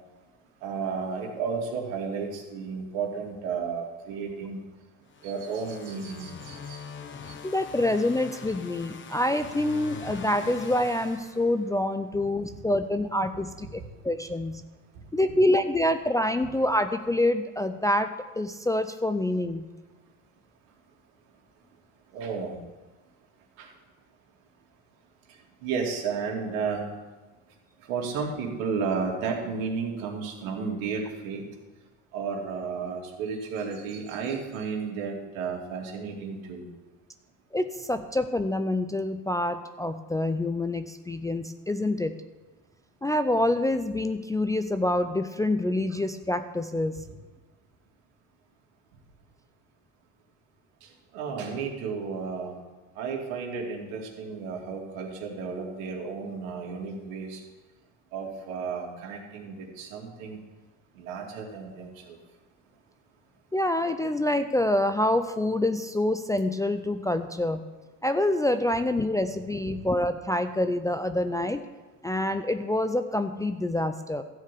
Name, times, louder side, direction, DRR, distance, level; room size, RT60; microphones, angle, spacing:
voice 1, 0.6-4.6 5.2-6.9 7.3-7.4 12.5-12.6 14.9-15.0 22.1-22.6 23.6-23.7 25.6-26.9 27.8-31.4 32.1-36.6 50.8-52.6 52.9-57.4 58.1-60.4 60.9-62.2, right 5 dB, 85° right, 0 dB, 2.5 m, -33 dB
sound 1, 5.1-12.0, left 5 dB, 30° left, 0.9 m, -42 dB
voice 2, 7.4-14.6 15.1-19.7 37.5-42.2 43.0-47.0 63.5-67.6 68.0-71.6 72.0-74.2, left 1 dB, 10° left, 7 dB, 0.3 m, -26 dB
13.0 x 4.8 x 8.3 m, 1.2 s
supercardioid pair, 110°, 41 cm